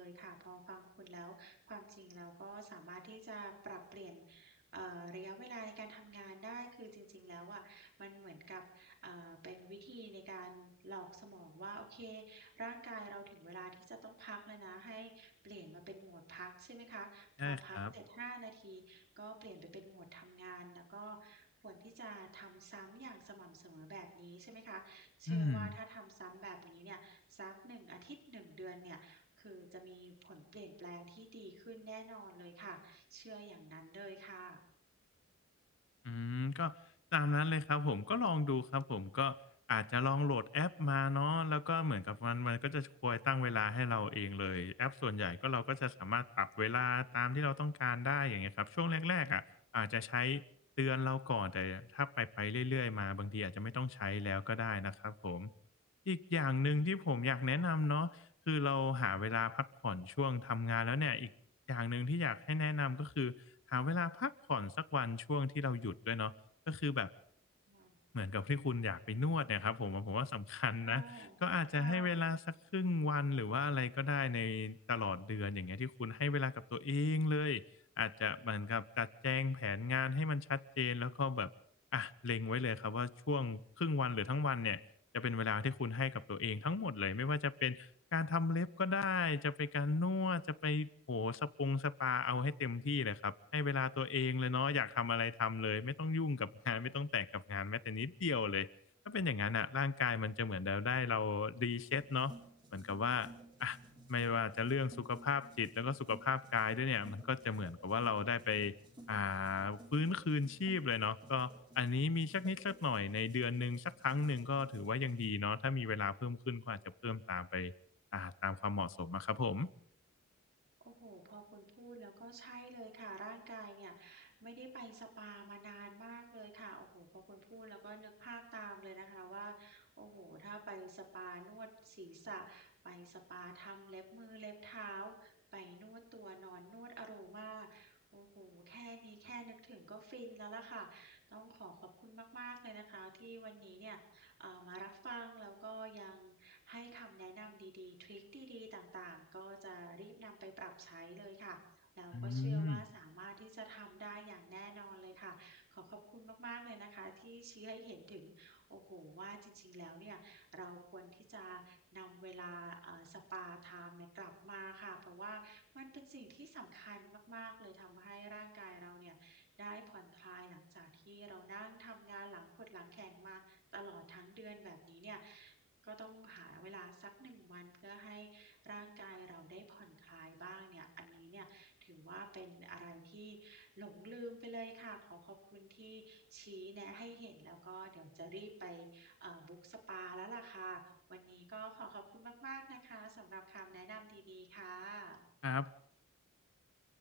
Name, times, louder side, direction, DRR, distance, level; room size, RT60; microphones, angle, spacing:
voice 1, 0.0-34.6 57.5-57.7 67.7-67.9 70.8-71.4 71.7-72.2 120.8-175.5 175.8-190.8 191.1-195.2, right 3 dB, 55° right, 2 dB, 4.3 m, -50 dB
voice 2, 17.4-17.9 25.3-25.7 36.0-36.8 37.1-39.4 39.7-49.4 49.7-50.4 50.8-55.5 56.1-58.2 58.5-61.3 61.7-63.4 63.7-66.3 66.7-67.1 68.1-71.0 71.4-72.4 72.7-77.6 78.0-81.5 81.9-84.8 85.1-98.7 99.1-102.3 102.7-103.3 103.6-103.8 104.1-108.7 109.1-111.5 111.8-117.7 118.1-119.7 152.1-152.8 195.4-195.7, left 4 dB, 70° left, 17 dB, 0.8 m, -35 dB
sound 1, 101.6-115.3, right 1 dB, 25° right, 5.5 m, -57 dB
30.0 x 25.0 x 3.9 m, 0.63 s
head